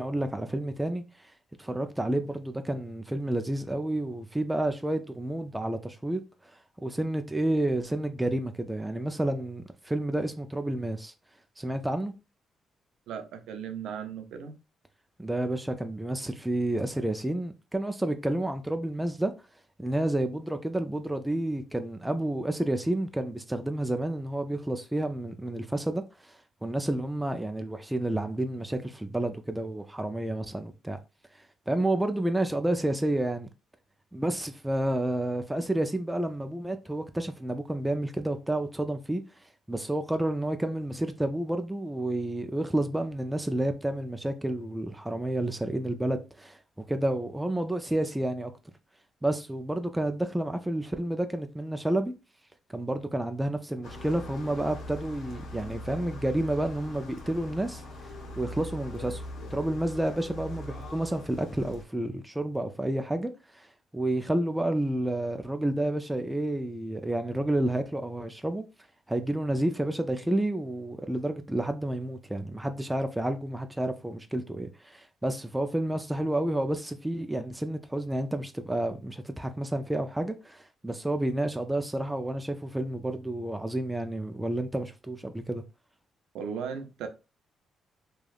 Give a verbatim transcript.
اقول لك على فيلم تاني اتفرجت عليه برضو، ده كان فيلم لذيذ قوي، وفيه بقى شوية غموض على تشويق وسنة ايه سنة جريمة كده. يعني مثلا الفيلم ده اسمه تراب الماس، سمعت عنه؟ لا، أكلمنا عنه كده. ده يا باشا كان بيمثل فيه آسر ياسين. كانوا اصلا بيتكلموا عن تراب الماس ده ان هي زي بودرة كده. البودرة دي كان ابو آسر ياسين كان بيستخدمها زمان ان هو بيخلص فيها من من الفسدة والناس اللي هم يعني الوحشين اللي عاملين مشاكل في البلد وكده وحرامية مثلا وبتاع. فاهم؟ هو برضه بيناقش قضايا سياسية يعني. بس ف... فآسر ياسين بقى لما ابوه مات هو اكتشف ان ابوه كان بيعمل كده وبتاع واتصدم فيه. بس هو قرر ان هو يكمل مسيرة ابوه برضه وي... ويخلص بقى من الناس اللي هي بتعمل مشاكل والحرامية اللي سارقين البلد وكده. وهو الموضوع سياسي يعني اكتر. بس وبرضه كانت داخلة معاه في الفيلم ده كانت منة شلبي. كان برضه كان عندها نفس المشكلة، فهم بقى ابتدوا ي... يعني فاهم الجريمة بقى ان هم بيقتلوا الناس ويخلصوا من جثثهم. تراب الماس ده يا باشا بقى هم بيحطوه مثلا في الاكل او في الشرب او في اي حاجة، ويخلوا بقى ال- الراجل ده يا باشا ايه، يعني الراجل اللي هياكله او هيشربه هيجيله نزيف يا باشا داخلي ولدرجة لحد ما يموت. يعني محدش عارف يعالجه، محدش عارف هو مشكلته ايه. بس فهو فيلم يا اسطى حلو قوي. هو بس فيه يعني سنة حزن، يعني انت مش تبقى مش هتضحك مثلا فيه او حاجة. بس هو بيناقش قضايا الصراحة، وانا شايفه فيلم برضو عظيم يعني. ولا انت ما شفتوش قبل كده؟ والله أنت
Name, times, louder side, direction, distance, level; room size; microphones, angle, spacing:
voice 1, 0.0-1.3 1.6-6.2 6.8-11.1 11.6-12.1 15.2-19.3 19.8-31.0 31.7-33.5 34.1-39.2 39.7-46.6 46.9-48.5 49.2-52.1 52.7-59.2 59.5-63.7 63.9-68.6 69.1-85.6, right 1 dB, 10° right, 0.4 m, -30 dB
voice 2, 13.1-14.5 86.3-87.1, right 7 dB, 80° right, 0.5 m, -36 dB
sound 1, 53.8-61.8, left 1 dB, 70° left, 0.9 m, -41 dB
3.2 x 2.3 x 2.3 m
supercardioid pair, 60°, 0 cm